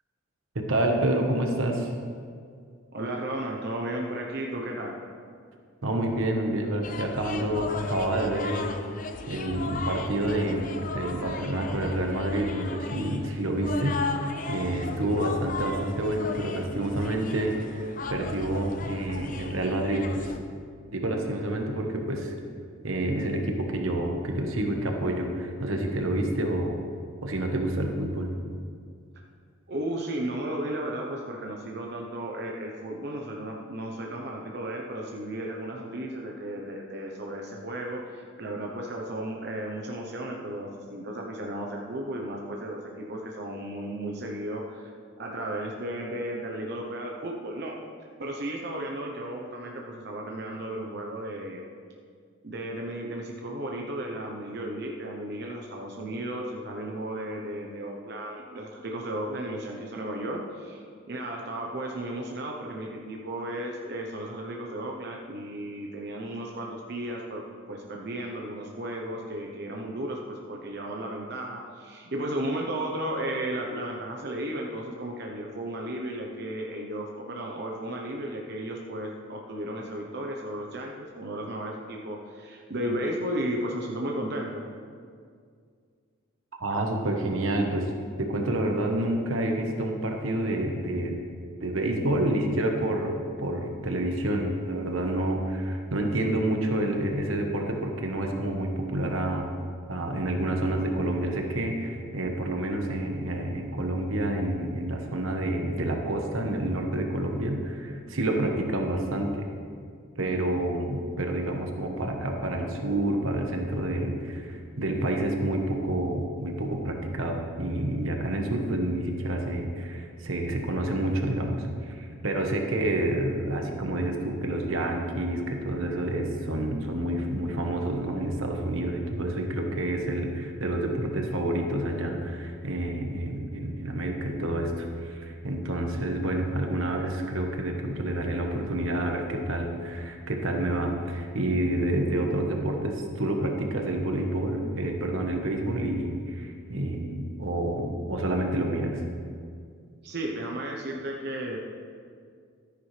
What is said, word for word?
¿Qué tal, Pedro? ¿Cómo estás? Hola Ronald, ¿todo bien por aquí? ¿Tú qué tal? No, muy bien, muy bien. Bueno, estoy acabando, acababa de ver el, el partido de, pues, del Barcelona con el Real Madrid. No sé si, si lo viste. Eh, estuvo bastante, bastante bueno, pero lastimosamente perdió eh, el Real Madrid. Pues digo lastimosamente porque pues eh, es el equipo que yo, que yo sigo y que apoyo. No sé si te lo viste o, o si no te gusta el fútbol. Uh, sí, no me lo vi, la verdad, pues porque no sigo tanto el, el fútbol, no soy tan, no soy tan fanático de él, pero sí vi algunas noticias de que, de, de- sobre ese juego, que la verdad pues causó eh, mucha emoción entre los distintos aficionados del fútbol y más pues de dos equipos que son muy, muy seguidos a través de, de, de la Liga Europea de Fútbol, ¿no? Pero sí estaba viendo, yo justamente pues estaba terminando de ver un juego de, de, mi- de mis equipos favoritos de la Major League, de la liga en los Estados Unidos. Estaba viendo un juego de, de, de Oakland, los Atléticos de Oakland y los Yankees de Nueva York. Y nada, estaba pues muy emocionado porque mi equipo es, eh, son los Atléticos de Oakland y tenían unos cuantos días pues, pues perdiendo algunos juegos que, que eran muy duros pues porque llevaban la ventaja. Y pues de un momento a otro eh, la, la ventaja se le iba, entonces como que ayer fue un alivio ya que ellos, o perdón, hoy fue un alivio ya que ellos pues obtuvieron esa victoria sobre los Yankees, uno de los mejores equipos del béisbol y pues me siento muy contento. Ah, súper genial. Pues te cuento la verdad, nunca he visto un partido de, de, de béisbol, ni siquiera por, por televisión. La verdad no, no entiendo mucho el- e- ese deporte porque no es como muy popular a- a- en algunas zonas de Colombia. Sé que eh, por lo menos en, eh, en Colombia, en, en la zona de, de la costa, en el norte de Colombia, sí lo practican bastante, pero, pero digamos como para acá, para el sur, para el centro de, del país es muy poco, muy poco practicado y, y acá en el sur pues ni siquiera se, se, se conoce mucho, digamos. Pero sé que, así como dices tú, que los Yankees, que todo eso es- son, son muy, muy famosos, ¿no? En Estados Unidos y todo eso, y creo que es el de los deportes favoritos allá eh, en, en en América y todo esto. Entonces, bueno, alguna vez creo que de pronto le daré la oportunidad a ver qué tal, qué tal me va. Y de, de otros deportes, ¿tú lo practicas el voleibol, eh, perdón, el béisbol y, y- o, o solamente lo miras? Sí, déjame decirte que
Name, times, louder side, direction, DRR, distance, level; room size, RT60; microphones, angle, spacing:
voice 1, 0.5-1.9 5.8-8.7 9.3-20.3 20.9-22.3 22.8-26.8 27.2-28.3 86.6-87.9 88.2-91.2 91.6-99.5 99.9-109.5 110.2-149.0, right 1 dB, 80° right, 2 dB, 1.2 m, -28 dB
voice 2, 2.9-4.9 29.7-44.9 45.2-47.8 48.2-51.6 52.4-60.8 61.1-84.6 150.0-151.6, right 1 dB, 50° right, 0 dB, 0.8 m, -34 dB
sound 1, 6.8-20.4, left 4 dB, 40° left, 0.6 m, -36 dB
13.0 x 9.9 x 3.3 m, 2.1 s
head